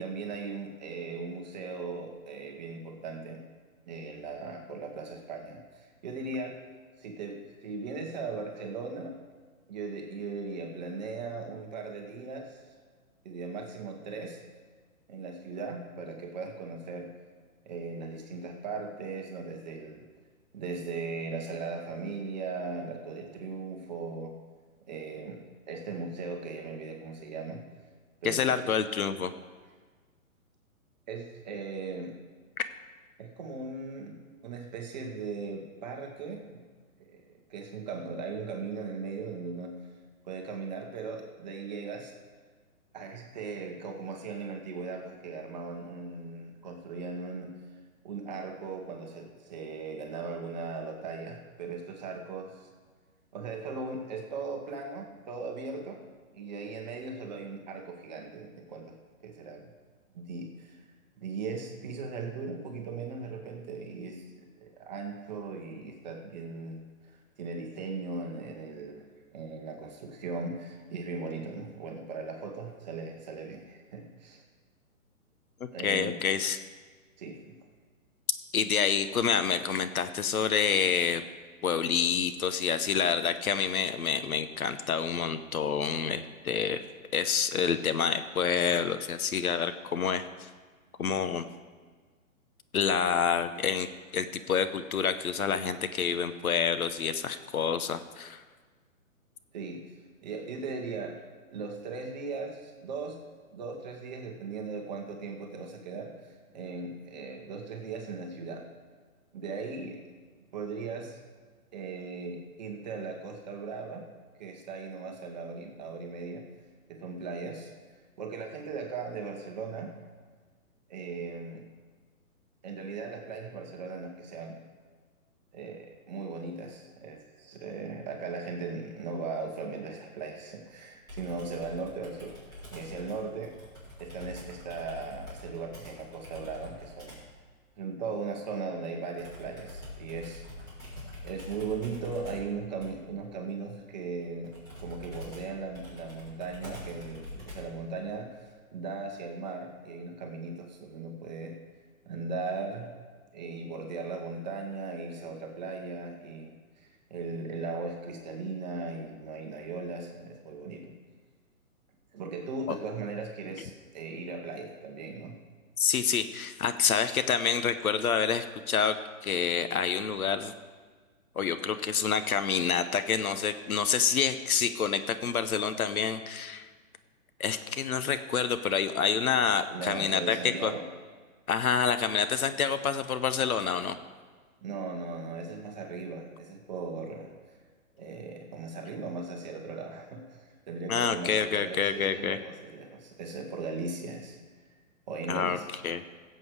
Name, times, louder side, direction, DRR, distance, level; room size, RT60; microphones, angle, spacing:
voice 1, 0.0-3.4 3.9-6.6 7.0-9.2 9.7-12.6 13.2-14.4 15.1-17.1 17.6-20.0 20.5-24.3 24.9-25.4 25.7-27.6 28.2-28.7 31.1-32.2 33.2-34.2 34.4-36.6 37.0-39.7 40.2-42.1 42.9-47.5 48.0-52.7 53.3-56.0 56.3-59.0 59.2-59.7 60.1-60.8 61.2-66.8 67.4-69.0 69.3-74.4 75.7-76.2 77.2-77.6 99.5-99.8 100.2-101.2 101.5-103.3 103.5-108.6 109.3-110.0 110.5-111.2 111.7-114.0 114.3-116.4 116.9-117.7 118.2-119.9 120.9-121.6 122.6-124.6 125.5-132.4 132.7-133.5 134.0-137.2 137.8-140.5 141.2-151.5 152.1-152.9 153.3-160.9 162.1-165.4 179.7-180.8 184.6-187.3 188.0-194.4 195.1-195.7, right 4 dB, 30° right, 2 dB, 1.2 m, -38 dB
voice 2, 28.2-29.3 75.6-76.6 78.5-81.2 81.6-86.8 87.1-90.3 91.0-91.4 92.7-93.9 94.1-98.4 162.7-162.8 165.8-169.0 169.2-170.5 171.4-176.7 177.4-180.7 181.5-184.0 190.9-192.4 195.3-195.6 195.8-196.0, left 7 dB, 85° left, 11 dB, 0.9 m, -28 dB
Computer keyboard, 131.1-137.3 139.2-147.8, left 1 dB, 10° left, 3.9 m, -45 dB
16.0 x 7.9 x 4.8 m, 1.5 s
hypercardioid pair, 155°, 42 cm